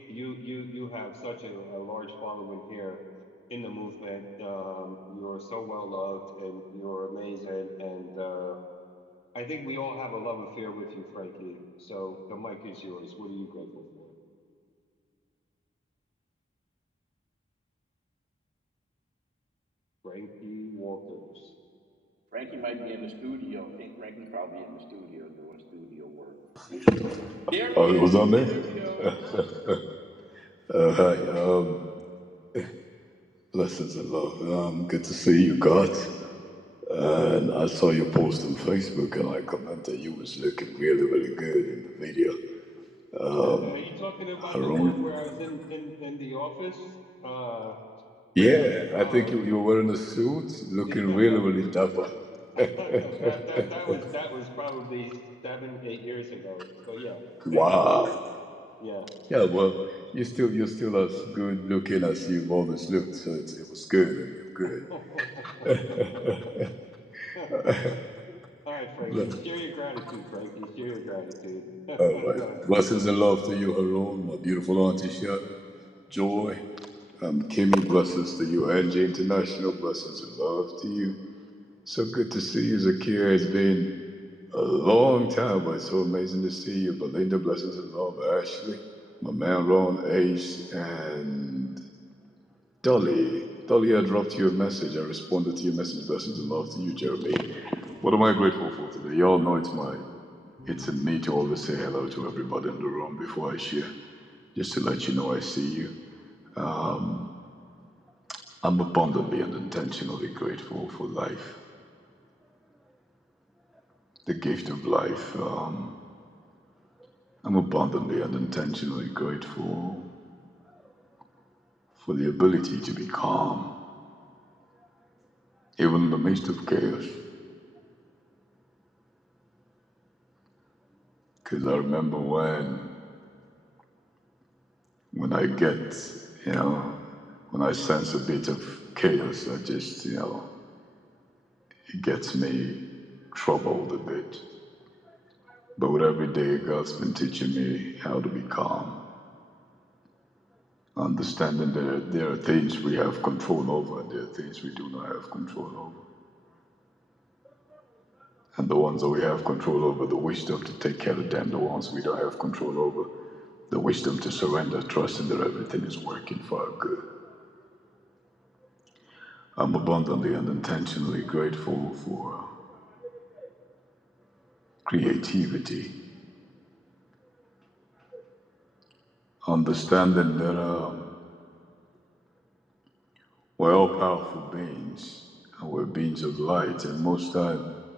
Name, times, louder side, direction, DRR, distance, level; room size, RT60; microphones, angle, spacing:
voice 1, 0.1-3.0 3.5-8.6 9.3-14.1 20.0-21.5 43.4-46.9 47.2-47.8 48.9-49.3 50.9-51.4 52.8-55.1 55.4-57.2 57.5-57.9 58.8-59.1 64.6-65.2 67.3-67.5 68.6-72.6, left 1 dB, 35° left, 2 dB, 2.3 m, -37 dB
voice 2, 22.3-26.4 27.5-29.1, right 2 dB, 50° right, 0 dB, 2.6 m, -36 dB
voice 3, 26.6-27.3 27.8-28.5 29.0-29.8 30.3-31.8 32.5-32.7 33.5-36.3 36.9-42.4 43.1-43.7 44.4-44.9 48.4-52.1 52.6-54.0 57.5-58.2 59.3-64.8 65.2-66.7 67.1-67.9 68.7-68.8 69.1-69.3 72.0-75.6 76.1-76.6 77.2-81.1 81.9-83.9 84.5-88.8 89.2-91.9 92.8-100.0 100.7-103.9 104.6-105.9 106.5-107.3 108.3-111.6 114.3-116.0 117.4-120.1 122.0-123.7 125.8-127.2 131.4-132.9 135.1-137.0 137.5-140.5 141.8-142.8 143.3-144.4 145.5-149.0 151.0-155.9 157.7-157.8 158.5-163.1 163.7-167.0 169.1-172.6 173.0-173.5 174.9-175.9 178.1-178.2 179.4-181.0 183.6-185.2 185.5-187.6, equal, ahead, 3 dB, 0.9 m, -26 dB
sound 1, 96.2-97.3 97.9-100.1 100.6-103.2, left 1 dB, 20° right, 5.6 m, -47 dB
29.5 x 15.0 x 8.1 m, 2.5 s
head